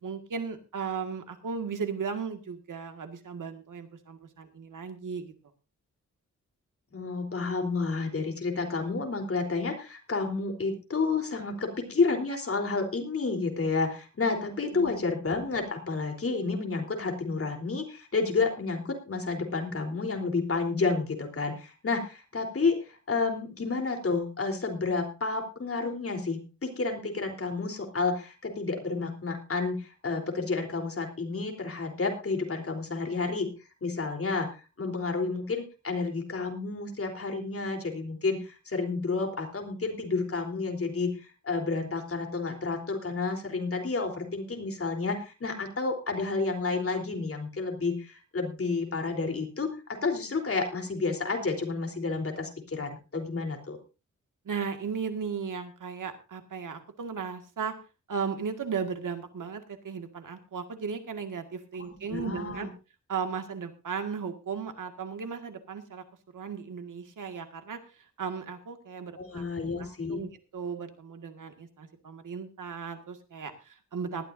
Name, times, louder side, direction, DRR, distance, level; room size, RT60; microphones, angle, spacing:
voice 1, 0.0-5.3 14.7-15.1 54.5-57.8 58.1-62.7 63.1-66.0 66.3-69.4 69.8-74.2, right 6 dB, 90° right, 7 dB, 1.9 m, -36 dB
voice 2, 6.9-33.5 33.8-41.1 41.4-53.8 61.8-62.7 69.2-70.2, left 4 dB, 45° left, 3 dB, 3.6 m, -30 dB
19.0 x 12.5 x 2.6 m, 0.31 s
wide cardioid pair, 115°, 31 cm